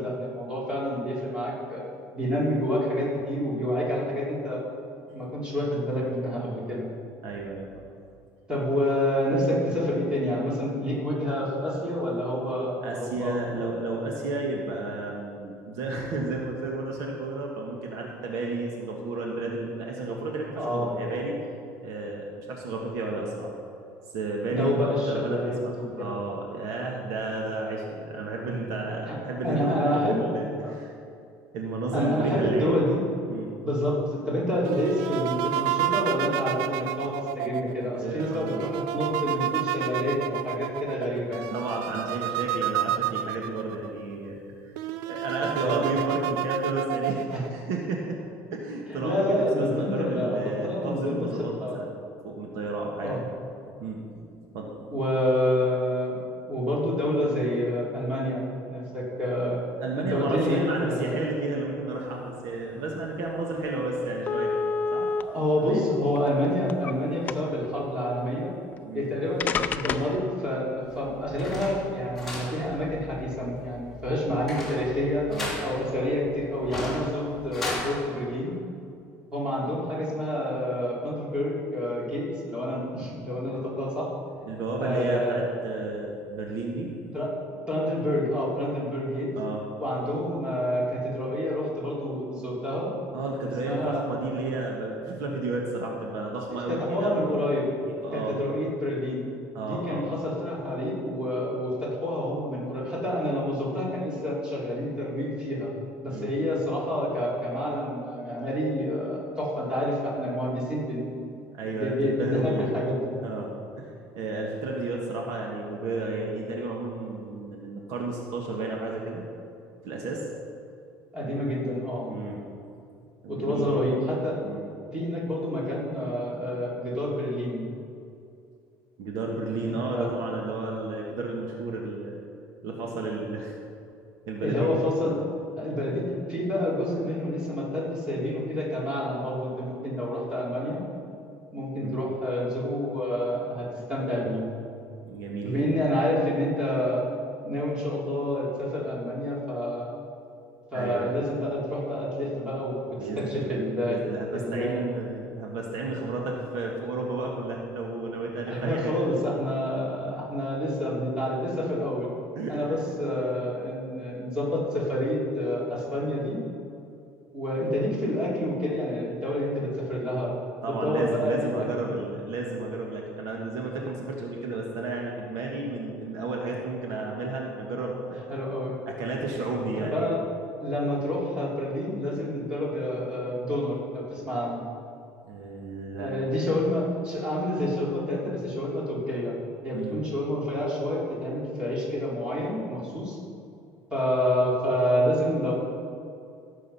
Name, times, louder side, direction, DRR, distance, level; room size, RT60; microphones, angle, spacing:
voice 1, 0.0-1.8 2.1-4.6 5.1-6.9 8.5-13.5 20.6-20.9 24.5-26.2 28.5-28.6 29.4-30.2 30.6-30.7 31.9-33.0 33.6-41.6 45.6-45.8 47.3-47.4 48.9-51.3 51.6-51.8 53.0-53.2 54.9-56.2 56.5-59.6 59.9-61.2 65.2-68.5 68.9-75.2 75.6-78.6 79.3-84.1 84.8-85.4 87.1-87.3 87.7-89.3 89.8-92.9 93.6-94.1 96.7-97.7 98.1-99.2 99.6-105.7 106.0-111.2 111.7-113.1 121.1-122.1 123.3-124.4 124.9-127.7 129.7-130.1 134.4-135.2 135.6-136.0 136.3-140.8 141.5-144.4 145.4-147.0 147.4-149.9 150.7-154.0 154.3-154.8 158.5-162.1 162.5-166.4 167.3-170.3 170.6-171.9 178.3-178.7 179.8-180.2 180.6-184.6 186.0-189.3 189.6-193.2 193.9-195.5, left 1 dB, 15° right, -6 dB, 3.4 m, -28 dB
voice 2, 7.2-7.8 12.8-21.3 21.8-23.5 24.1-24.8 25.1-30.9 31.5-32.7 33.3-33.5 38.0-38.6 41.5-44.4 44.6-44.7 45.1-48.2 48.5-51.9 52.2-53.2 53.6-55.0 58.8-58.9 59.8-64.5 64.9-65.1 65.6-65.8 68.8-69.1 75.3-75.5 83.5-83.6 84.4-86.9 89.3-89.6 93.1-97.3 98.0-98.3 99.5-100.0 106.1-106.3 111.5-112.7 113.2-113.5 113.8-119.2 119.8-120.2 122.1-122.4 123.2-123.8 124.4-124.6 129.0-132.2 132.6-133.5 134.3-134.7 135.1-135.2 141.7-141.9 145.1-145.7 150.7-151.1 153.0-153.6 153.9-158.9 162.3-162.6 170.6-178.4 178.9-180.1 185.2-186.1 189.7-190.0, right 3 dB, 65° right, 0 dB, 1.6 m, -32 dB
sound 1, 34.6-43.9 44.4-44.5 44.8-47.5, right 12 dB, 80° right, 0.4 m, -30 dB
sound 2, 63.2-63.3 63.6-63.7 64.3-65.2 66.1-66.9 67.3-67.7 68.8-68.9 69.4-70.2, left 5 dB, 25° left, 0.4 m, -28 dB
sound 3, 70.8-77.9, left 2 dB, ahead, 3.0 m, -37 dB
16.0 x 7.4 x 5.6 m, 2.5 s
cardioid pair, 165°, 6 cm